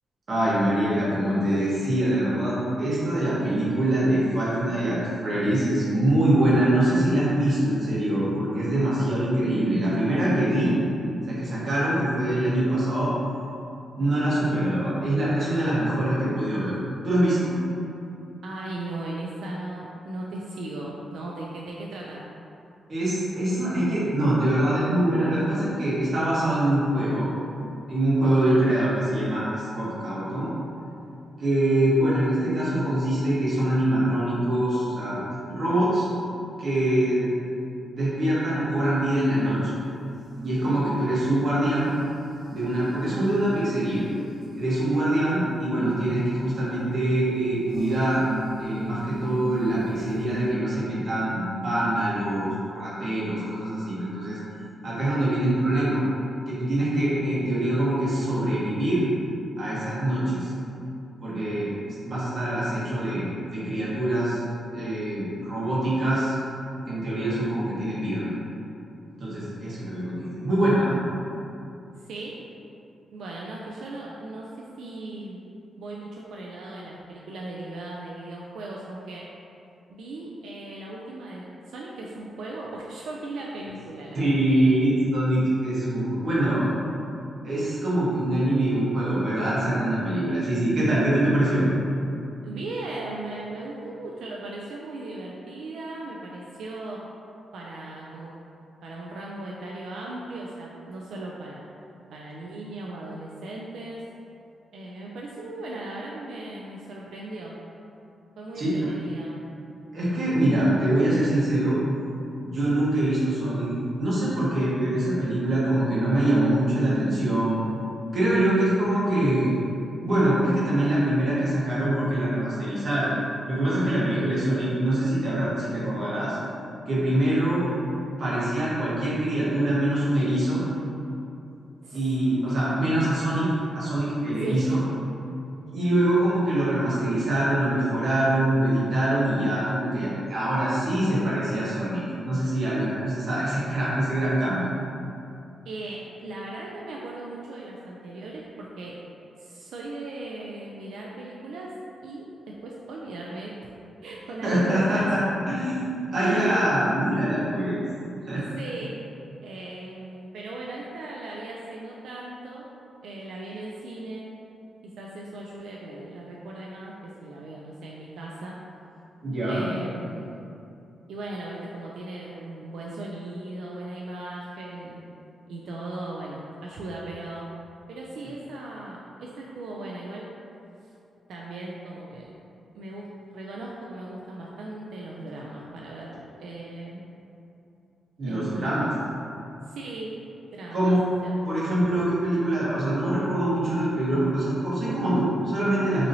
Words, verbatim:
Ay, Mariela, como te decía, de verdad, esta de la película de Five Nights at Freddy's es muy buena. No sé si la has visto en serio, porque es demasiado increíble. La primera que vi, o sea, que sacaron, que fue el año pasado, no la supero, de verdad. Es la, es una de las mejores que he podido ver. ¿Tú la has visto? Ay, no, en esa no, no te sigo. No, ¿de qué, de qué trata? Es, esa, es que, no, de verdad es muy buena. Lo que pasa es que está basado en un juego, en un juego de un Ya. creador que se llama Scott Cawthon. Que, bueno, en este caso consiste en que son animatrónicos, o sea, robots que despiertan o cobran vida en la noche. Y es como que tú eres un guardián de una, porque son de una pizzería. Eres un guardián y bueno, tienes que justamente eh, cuidar eh, más que todo la pizzería de que no se metan vándalos o rateros, cosas así, ¿no? Entonces, acá es donde viene el problema, que tú tienes que, en teoría, como que sobrevivir a esas noches porque vas a estar al acecho de, de criaturas eh, robóticas que en teoría son como que tienen vida, ¿no? Entonces, eso es lo que consiste. Muy buena, ¿ah? ¿Sí? Bueno, no, es que yo no, no sé si voy mucho por el lado de las películas derivadas de videojuegos, aunque vi eh, la última de Sonic, que es un juego, porque yo vi la película, la vi entera. Sí, Sonic es un... ju- Bueno, es como que un anime y un juego, pero hacen una película. Sí, sí. ¿Qué tal? ¿Qué tal te pareció? Bien, me, me gustó mucho, me pareció muy divertida, me pareció para como para un rango etario amplio, o sea, no solo para, para niñas o adolescentes. Eh, me, me pareció muy buena, la verdad que me, me sorprendió, fue muy Sí, entretenida. es que, mira, te voy a ser sincero, yo nunca he visto Sonic, no sé por qué, pero esa película como que no me llamó mucho la atención. Creo yo que es como que, bueno, es que también la primera que sacaron porque la remasterizaron. Lo que pasa es que la película de Sonic, no sé si te habrá, si te acordarás, que primero parecía cualquier criatura menos un erizo y, o sea, menos a Sonic, a Sonic el Sí, erizo. Y luego como que lo remasterizaron, lo mejoraron, lo editaron y ya como que ahora sí se parecía a Sonic. No sé si ya vi- has visto esa- ese, cra- ese gran cambio. Eh, la verdad no me acuerdo mucho de las anteriores porque soy de mirar películas y después olvidarme con la frecuencia. Ah, ya, mírala pues. Sí, em, pero bueno, esta la vi hace no tanto, eh, la vi en el cine, quizás eso ayude a que la recuerde más que si la veo, no sé, en mi casa. Ya. Em, y bueno, viste como tiene un buen sonido, buena imagen y, y todo, bueno, ayuda, pero, pero sí, esa, esa estuvo buena. Igual también como que me gust- reconozco que me gustan bastante los dramas para ver. Em, Los em, dramas. sí, dramas, Como, o sea, por ejemplo, ¿qué película? O sea, no recuerdo mucho las películas porque soy, co- soy como tú, solamente las veo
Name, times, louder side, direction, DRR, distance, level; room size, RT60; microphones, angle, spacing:
voice 1, 0.3-10.7 11.3-13.1 14.0-16.8 17.0-17.5 22.9-27.3 27.9-30.5 31.4-35.2 35.5-36.1 36.6-37.3 37.9-39.7 40.4-41.9 42.5-44.0 44.5-48.2 48.6-54.4 54.8-56.0 56.5-59.0 59.6-60.5 61.2-61.7 62.1-64.4 64.7-66.3 66.9-68.3 69.2-70.9 84.1-86.7 87.4-91.6 108.5-108.9 109.9-111.8 112.4-113.7 114.0-117.6 118.1-119.6 120.0-123.2 123.4-126.4 126.9-127.7 128.2-130.6 131.9-134.8 135.7-144.7 154.4-155.2 155.5-157.8 158.2-158.4 169.2-169.6 188.2-188.9 190.7-191.0 191.5-196.1, right 1 dB, 40° right, -9 dB, 1.0 m, -24 dB
voice 2, 18.4-22.2 28.4-28.7 40.6-41.2 72.0-72.4 73.1-75.4 75.8-79.3 79.9-84.7 92.4-97.0 97.5-98.3 98.8-101.6 102.1-104.0 104.7-107.6 108.4-109.4 124.1-124.3 131.8-132.1 134.4-134.8 145.7-149.0 149.4-153.5 154.0-155.0 156.2-156.6 158.3-159.0 159.4-162.7 163.0-164.3 164.8-168.6 169.4-170.6 171.1-175.0 175.5-177.5 177.9-180.3 180.8-180.9 181.3-182.3 182.7-187.0 188.2-188.8 189.6-190.2 190.5-191.0 191.2-191.4, right 2 dB, 80° right, -3 dB, 0.3 m, -37 dB
sound 1, 38.9-39.3 40.0-45.3 45.9-50.5, equal, 5° left, 1.0 m, -40 dB
4.0 x 2.8 x 2.6 m, 2.7 s
wide cardioid pair, 170°, 0 cm